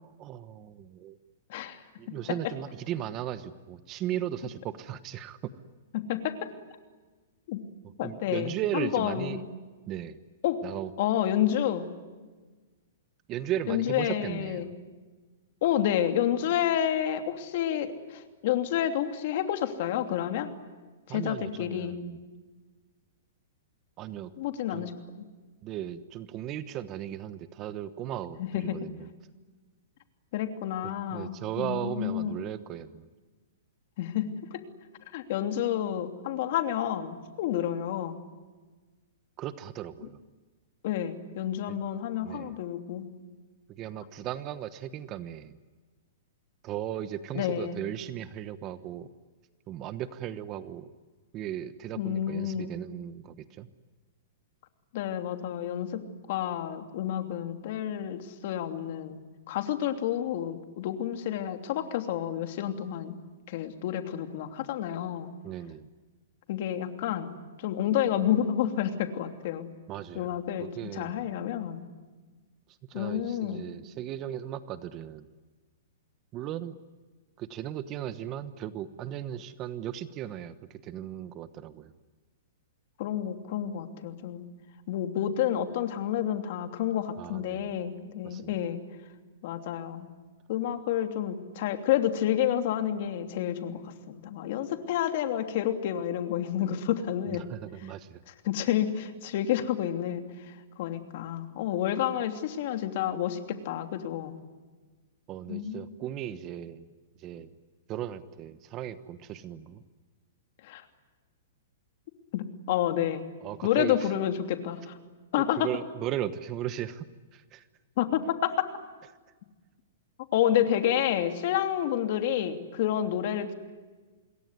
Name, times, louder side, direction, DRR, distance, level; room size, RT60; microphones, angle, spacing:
voice 1, 0.0-1.2 2.0-5.4 8.0-9.4 9.9-10.2 10.6-10.9 13.3-14.7 21.1-22.2 24.0-24.3 24.7-24.9 25.6-29.1 31.1-33.0 39.4-40.2 41.7-41.8 42.2-42.5 43.8-45.5 46.6-49.1 49.7-50.9 51.3-53.7 65.4-65.9 69.9-71.3 72.9-75.2 76.3-76.8 77.4-80.5 80.8-81.9 87.2-87.6 88.2-88.6 97.3-98.2 105.3-106.8 107.2-107.5 107.9-109.8 113.4-114.0 115.3-117.0 117.3-117.6, right 11 dB, 25° right, 13 dB, 1.1 m, -36 dB
voice 2, 1.5-1.8 2.1-2.5 5.9-6.5 7.5-7.6 8.0-9.4 10.4-10.6 11.0-11.9 13.7-14.7 15.6-20.5 21.1-22.0 24.4-24.9 25.2-25.3 28.4-28.8 30.3-32.4 34.0-34.6 35.1-38.2 40.8-43.1 47.3-47.8 52.0-52.7 54.9-56.0 56.3-59.2 59.5-63.2 63.5-65.3 66.5-67.3 67.6-69.7 70.1-71.8 72.9-73.7 83.0-84.4 84.9-88.8 89.4-90.1 90.5-97.4 98.4-104.3 105.5-106.0 110.6-110.8 112.3-113.3 113.6-114.9 115.3-115.7 118.0-118.7 120.3-123.5, left 10 dB, 50° left, 6 dB, 2.9 m, -29 dB
26.5 x 22.0 x 9.6 m, 1.3 s
hypercardioid pair, 155°, 0 cm